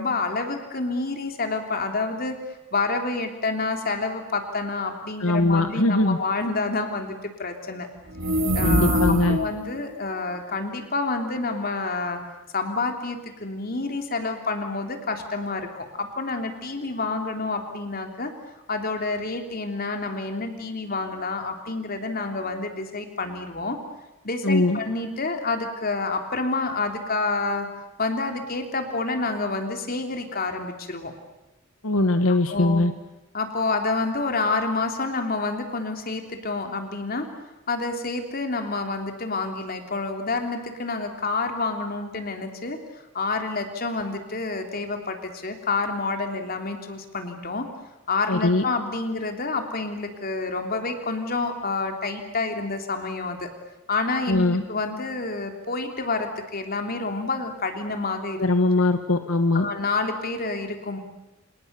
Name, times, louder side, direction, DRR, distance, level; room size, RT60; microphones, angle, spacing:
voice 1, 0.0-2.4 2.7-7.9 8.5-12.2 12.5-18.3 18.7-23.8 24.2-27.7 28.0-31.1 32.5-32.8 33.3-37.3 37.7-42.8 43.1-47.7 48.1-53.5 53.9-58.5 59.5-61.0, left 3 dB, 45° left, 5 dB, 3.3 m, -28 dB
voice 2, 5.2-6.2 8.6-9.4 24.4-24.8 31.8-32.9 48.3-48.6 54.3-54.6 58.4-59.7, left 2 dB, 85° left, 8 dB, 1.5 m, -21 dB
sound 1, 8.1-9.6, equal, 70° right, 2.3 m, -23 dB
29.0 x 28.0 x 6.9 m, 1.0 s
head